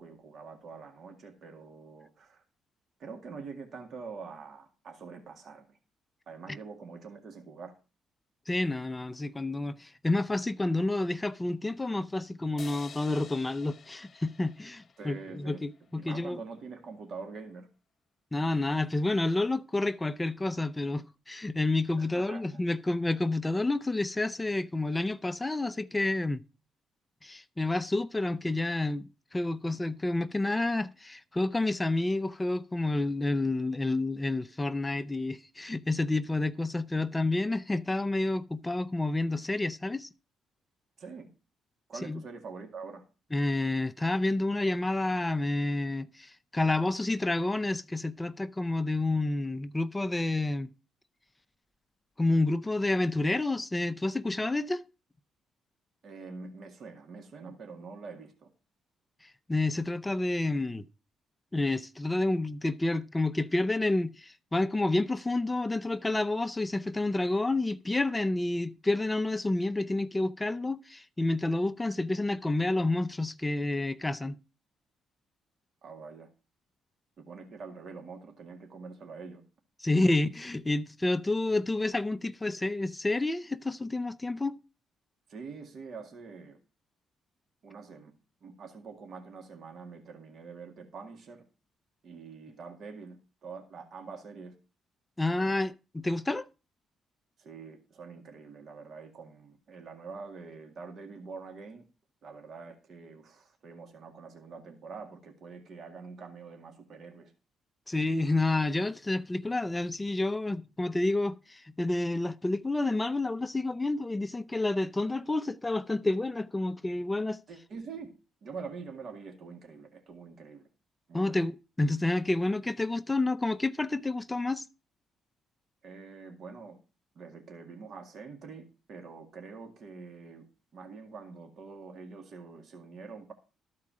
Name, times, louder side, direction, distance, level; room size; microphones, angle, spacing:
voice 1, 0.0-2.4 3.0-5.8 6.3-7.8 15.0-15.6 16.0-17.7 21.9-22.6 41.0-41.3 41.9-43.1 56.0-58.5 75.8-76.3 77.2-79.4 85.3-86.6 87.6-88.1 88.4-91.4 92.0-94.6 95.4-95.5 97.4-101.8 102.2-107.3 117.5-118.1 118.4-120.7 121.1-121.4 125.8-126.8 127.2-130.5 130.7-133.3, right 4 dB, 60° right, 2.1 m, -45 dB
voice 2, 8.5-16.4 18.3-26.4 27.2-40.1 42.0-42.2 43.3-50.7 52.2-54.8 59.2-60.8 61.5-74.4 79.8-84.6 95.2-96.5 107.9-117.4 121.1-124.7, left 2 dB, 15° left, 0.6 m, -29 dB
sound 1, 12.6-15.9, left 6 dB, 45° left, 0.9 m, -51 dB
13.0 x 4.7 x 7.4 m
cardioid pair, 90°, 0 cm